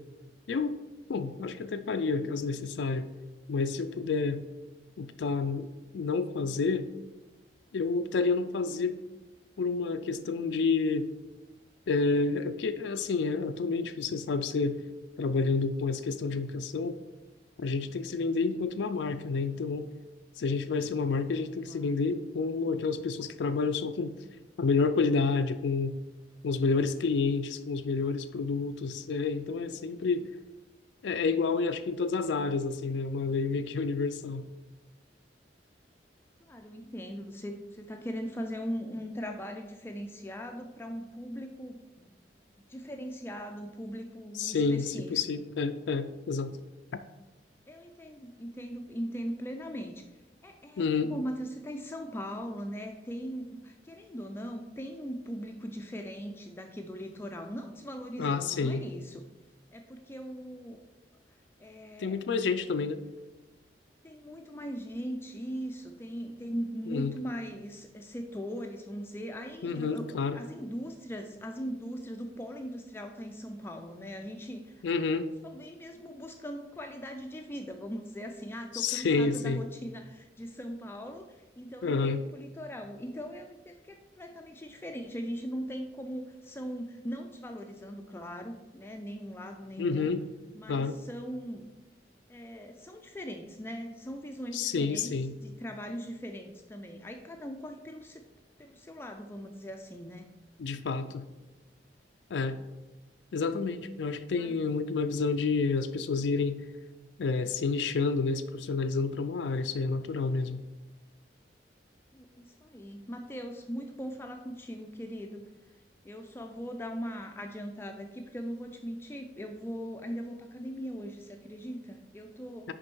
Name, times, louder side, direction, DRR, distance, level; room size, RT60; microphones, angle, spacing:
voice 1, 1.1-3.1 3.5-4.4 5.0-5.7 5.9-6.9 7.7-9.0 9.6-11.1 11.9-14.8 15.2-17.0 17.6-19.9 20.4-24.1 24.6-26.0 26.4-30.3 31.0-34.5 44.4-46.6 46.9-47.0 50.8-51.1 58.2-58.8 62.0-63.0 66.9-67.1 69.6-70.4 74.8-75.3 78.7-79.6 81.8-82.2 89.8-90.2 90.7-90.9 94.5-95.4 100.6-101.3 102.3-102.6 103.3-106.6 107.2-110.6 122.7-122.8, left 4 dB, 75° left, 9 dB, 0.4 m, -29 dB
voice 2, 21.6-22.1 36.4-42.1 42.6-45.2 47.7-50.0 50.4-59.2 59.7-60.8 61.6-62.2 64.0-74.8 75.4-90.1 90.5-91.7 92.3-95.1 95.4-98.2 98.6-100.3 104.4-104.6 112.1-115.5 116.0-122.7, equal, 15° left, 4 dB, 0.4 m, -40 dB
6.1 x 5.2 x 4.5 m, 1.1 s
head